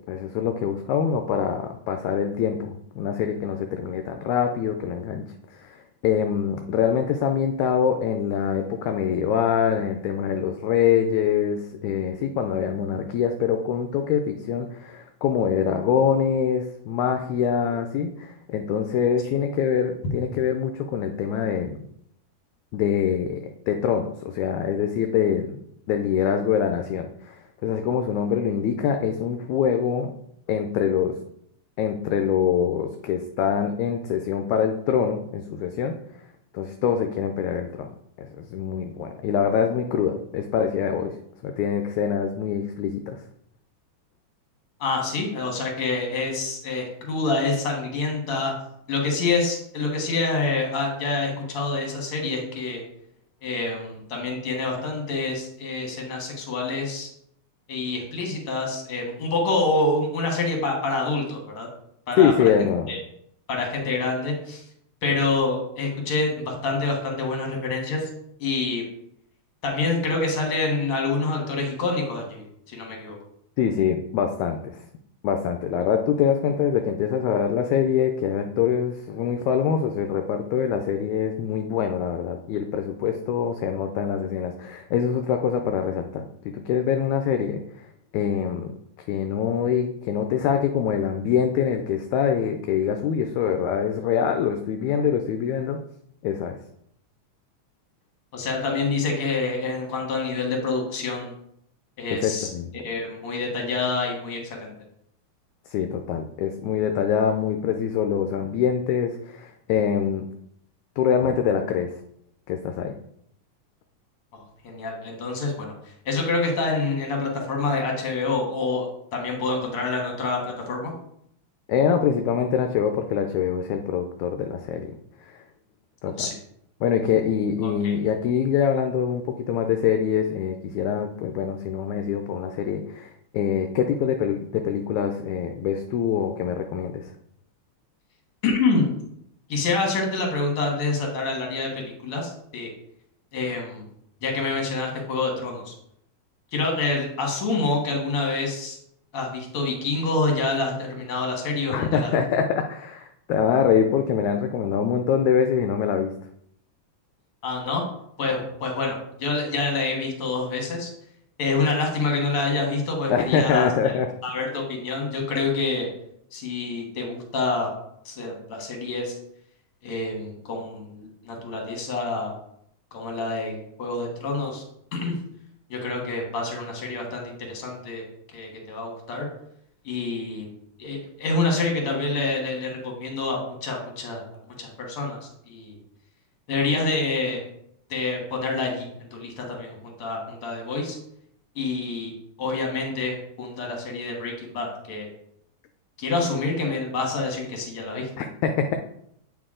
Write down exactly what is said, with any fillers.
Pues eso es lo que busca uno para pasar el tiempo, una serie que no se termine tan rápido, que lo enganche. Eh, realmente está ambientado en la época medieval, en el tema de los reyes, eh, sí, cuando había monarquías, pero con un toque de ficción como de dragones, magia, sí. Entonces tiene que ver, tiene que ver mucho con el tema de, de, de tronos, o sea, es decir, de, del liderazgo de la nación. Entonces, así como su nombre lo indica, es un juego entre los, entre los que están en sesión para el trono, en sucesión. Entonces todos se quieren pelear el trono. Eso es muy bueno. Y la verdad es muy cruda, es parecida a The Voice. O sea, tiene escenas muy explícitas. Ah, sí, o sea que es eh, cruda, es sangrienta. Lo que sí es, lo que sí eh, ah, ya he escuchado de esa serie es que eh, también tiene bastantes eh, escenas sexuales y explícitas. Eh, un poco una serie pa- para adultos, ¿verdad? Sí, Para, sí, para no. gente, para gente grande. Pero escuché bastante, bastante buenas referencias y también creo que salen algunos actores icónicos allí, si no me equivoco. Sí, sí, bastantes, bastantes. La verdad, tú te das cuenta desde que empiezas a ver la serie que hay actores muy famosos, el reparto de la serie es muy bueno, la verdad, y el presupuesto se nota en las escenas. Eso es otra cosa para resaltar. Si tú quieres ver una serie eh, que no, di- que no te saque como el ambiente en el que está, y que digas, uy, esto de verdad es real, lo estoy viendo y lo estoy viviendo, esa es. O sea, también dice que en cuanto al nivel de producción es Exactamente. eh, muy detallada y muy excelente. Sí, total. Es muy detallada, muy preciso los ambientes. em, Tú realmente te la crees que estás ahí. Oh, genial. Entonces, bueno, eso creo que está en, en la plataforma de H B O o o también puedo encontrarla en otra plataforma. Eh, no, principalmente en H B O porque el H B O es el productor de la serie. Oh, Total. sí. Bueno, y, que, Ok. y, y, y aquí ya hablando un poquito más de series, eh, quisiera, pues bueno, si no me decido por una serie, eh, ¿qué tipo de, pel- de películas eh, ves tú o que me recomiendes? Quisiera hacerte la pregunta antes de saltar al área de películas, de, em, ya que me mencionaste Juego de Tronos. Quiero, eh, asumo que alguna vez has visto Vikingos, ya la has terminado la serie o nunca la has visto. Te van a reír porque me la han recomendado un montón de veces y no me la he visto. Ah, ¿no? Pues, pues bueno, yo ya la he visto dos veces. Es una lástima que no la hayas visto, pues quería saber, saber tu opinión. Yo creo que si te gusta se- las series eh, con naturaleza como la de Juego de Tronos, yo creo que va a ser una serie bastante interesante que, que te va a gustar. Y eh, es una serie que también le, le- le recomiendo a muchas, muchas, muchas personas. Y deberías de, de ponerla allí, en tu lista también, junto a, junto a The Voice. Y obviamente junto a la serie de Breaking Bad, que quiero asumir que me vas a decir que sí, ya la viste.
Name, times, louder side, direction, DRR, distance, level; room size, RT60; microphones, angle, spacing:
voice 1, 0.1-5.2 5.5-21.8 22.7-25.6 25.9-30.1 30.5-31.2 31.8-36.0 36.5-37.9 38.2-41.1 41.4-43.2 62.2-62.9 73.6-74.8 75.2-87.9 88.1-88.7 89.1-95.8 96.2-96.6 102.2-102.7 105.7-110.2 111.0-111.9 112.5-112.9 121.7-124.9 125.2-125.4 126.0-126.3 126.8-137.1 151.7-156.1 163.1-164.1 198.2-198.7, left 8 dB, 80° left, 5 dB, 1.8 m, -24 dB
voice 2, 44.8-48.5 48.9-52.8 53.4-57.1 57.7-61.7 62.1-62.3 62.9-63.0 63.5-64.7 65.0-68.1 68.4-68.9 69.6-73.2 98.3-101.3 102.0-104.7 114.6-115.7 116.1-118.9 119.1-120.9 126.2-126.3 127.6-128.0 138.4-138.9 139.5-142.7 143.3-143.8 144.2-145.7 146.5-148.8 149.1-152.1 157.4-157.8 158.2-160.9 161.4-163.9 164.2-165.9 166.3-167.7 168.1-169.2 169.8-172.3 172.9-174.6 174.9-175.2 175.7-178.0 178.3-179.3 179.8-180.5 180.8-184.2 184.6-185.2 185.5-185.8 186.5-187.4 187.9-191.0 191.6-192.1 192.4-195.1 196.0-198.1, left 3 dB, 50° left, 1 dB, 2.0 m, -27 dB
8.1 x 4.6 x 3.7 m, 0.72 s
omnidirectional pair, 3.6 m